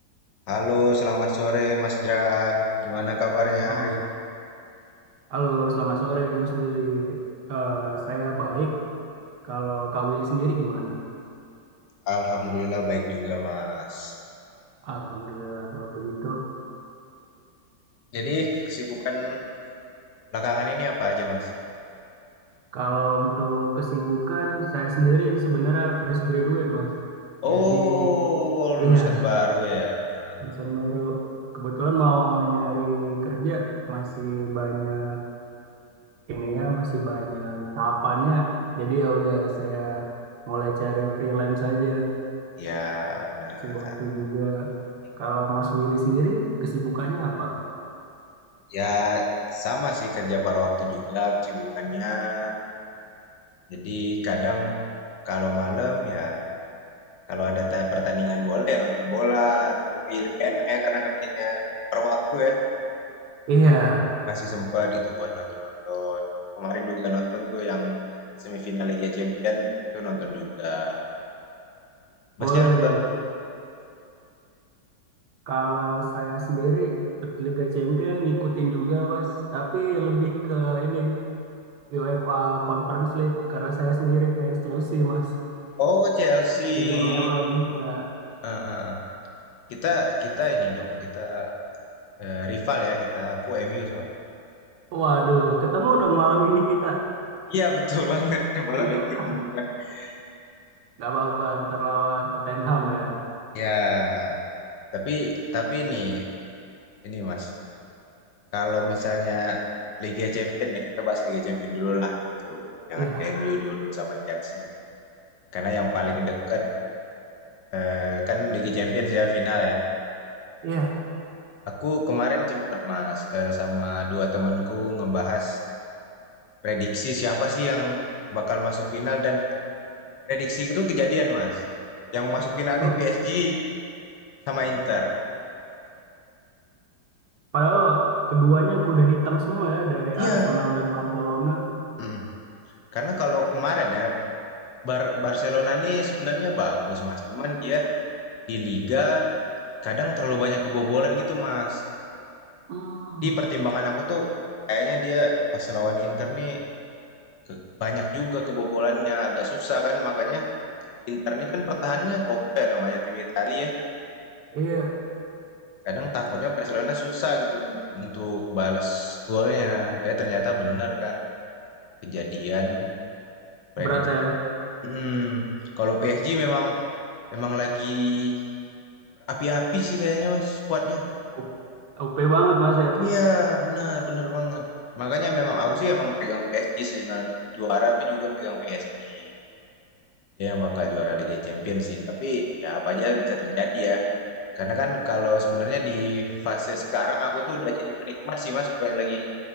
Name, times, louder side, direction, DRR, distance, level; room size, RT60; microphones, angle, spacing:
voice 1, 0.5-4.0 12.1-14.1 18.1-19.4 20.3-21.5 27.4-30.4 42.6-43.9 48.7-49.2 49.5-52.5 53.7-54.8 55.2-56.4 57.3-61.6 61.9-62.6 64.3-66.2 66.6-68.0 68.4-69.7 69.9-71.1 72.4-73.0 85.8-87.3 88.4-89.0 89.7-91.5 92.2-94.1 97.5-100.2 103.5-104.3 104.9-106.2 107.0-107.5 108.5-109.6 110.0-112.2 112.4-114.6 115.5-116.7 117.7-119.8 121.7-125.6 126.6-128.0 128.3-129.4 130.3-131.6 132.1-133.6 134.5-135.1 140.2-140.7 142.0-142.2 142.9-144.1 144.8-147.9 148.5-149.3 149.8-151.8 153.2-154.3 154.7-156.6 157.5-160.4 161.1-163.7 165.8-171.2 172.0-172.9 173.8-174.0 174.8-175.4 175.8-176.8 177.3-178.3 179.3-181.0 183.0-184.7 185.0-187.3 187.6-189.3 190.4-194.0 194.6-199.2, left 2 dB, 70° left, 0 dB, 1.2 m, -26 dB
voice 2, 5.3-7.2 7.5-8.7 9.4-11.0 14.8-16.4 22.7-26.9 27.4-28.1 28.8-29.2 30.4-31.2 31.5-35.2 36.3-38.5 38.7-40.0 40.5-42.1 43.6-44.7 45.2-47.5 63.5-64.1 72.4-73.0 75.5-77.0 77.2-81.1 81.9-85.3 86.8-88.1 94.9-97.0 98.8-99.4 101.0-103.2 112.9-113.4 120.6-120.9 132.8-133.0 137.5-141.6 152.7-153.4 164.5-164.9 173.8-174.4 181.3-181.5 182.0-183.0, right 3 dB, 70° right, -1 dB, 1.2 m, -24 dB
7.1 x 4.3 x 3.5 m, 2.5 s
omnidirectional pair, 2.0 m